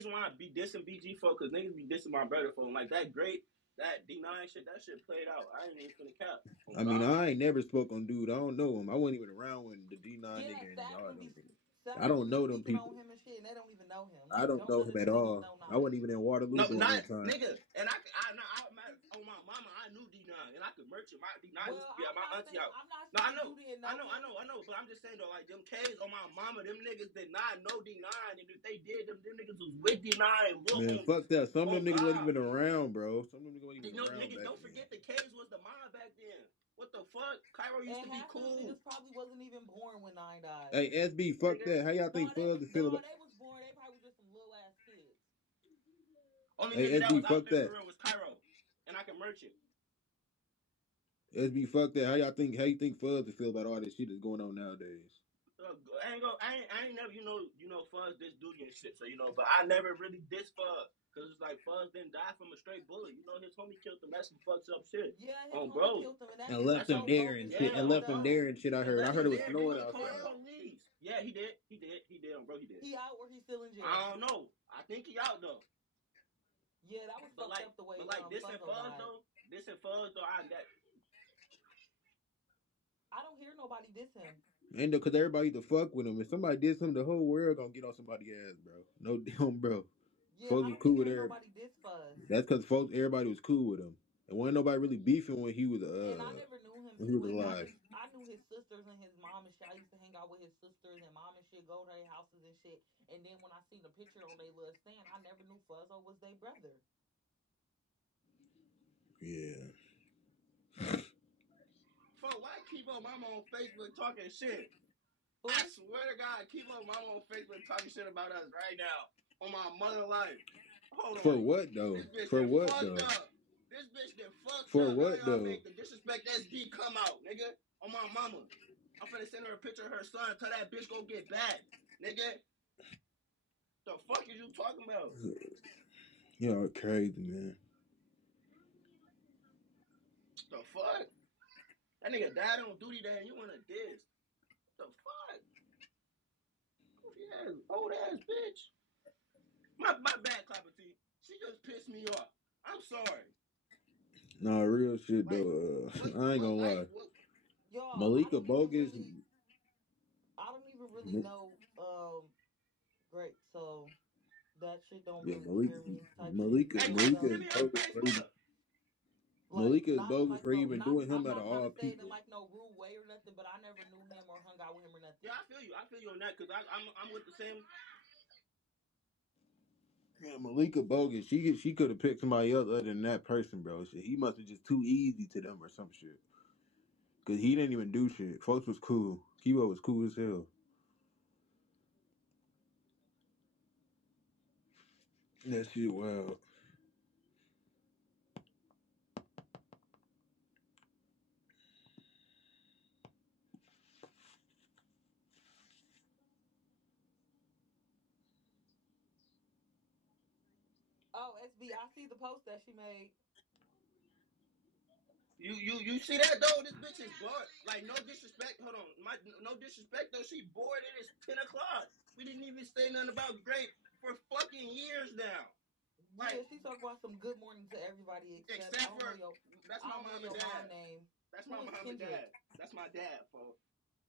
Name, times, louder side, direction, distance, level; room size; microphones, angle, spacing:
voice 1, 0.0-3.4 3.8-6.4 6.7-7.1 16.5-22.7 23.1-23.5 23.8-31.1 31.7-32.3 33.8-36.5 36.8-38.8 41.5-41.7 46.6-48.4 48.9-49.5 55.6-60.9 61.2-65.1 65.5-66.1 66.7-67.0 67.5-68.4 68.8-70.7 71.0-72.8 73.8-75.6 77.4-77.7 78.0-79.2 79.5-80.7 112.2-114.7 115.5-119.1 119.4-120.4 120.9-121.4 121.9-123.3 123.7-127.5 127.8-128.5 129.0-131.6 132.0-132.4 133.9-135.2 140.5-141.1 141.5-141.7 142.0-144.0 144.8-145.4 147.2-148.7 149.8-150.9 151.2-152.3 152.6-153.3 155.3-155.4 156.0-157.1 164.3-164.4 166.8-168.3 175.2-178.0 215.4-221.9 222.2-223.7 224.0-225.5 226.2-226.4 228.5-229.2 229.7-230.7 231.3-232.3 232.6-233.5, right 4 dB, 55° right, 0.5 m, -39 dB
voice 2, 6.7-10.4 10.9-11.1 12.0-12.8 14.3-17.3 30.7-34.5 40.7-43.0 46.7-47.7 51.3-55.0 66.5-70.2 84.7-89.8 90.5-91.3 92.3-93.9 94.3-96.3 97.0-97.7 109.2-109.7 110.8-111.1 117.5-117.7 121.2-123.1 124.7-125.6 129.1-129.2 132.8-132.9 135.2-135.3 135.6-136.1 136.4-137.5 154.4-156.9 158.0-159.2 161.1-161.2 165.2-167.7 167.9-168.2 169.6-171.9 180.2-186.2 187.3-189.2 189.5-190.4 195.4-196.4, left 4 dB, 30° left, 0.4 m, -33 dB
voice 3, 10.3-11.4 11.8-15.9 21.6-24.3 37.9-40.8 42.1-45.1 65.1-68.3 69.1-70.3 72.8-74.0 76.8-79.1 83.1-84.4 90.3-92.2 96.0-102.8 103.1-106.8 115.4-115.7 157.6-159.1 160.4-162.3 163.1-164.0 164.5-167.3 169.5-175.4 211.1-213.1 226.0-229.3 229.8-231.1 231.5-232.2, equal, 20° right, 1.0 m, -50 dB
4.1 x 2.0 x 2.3 m
head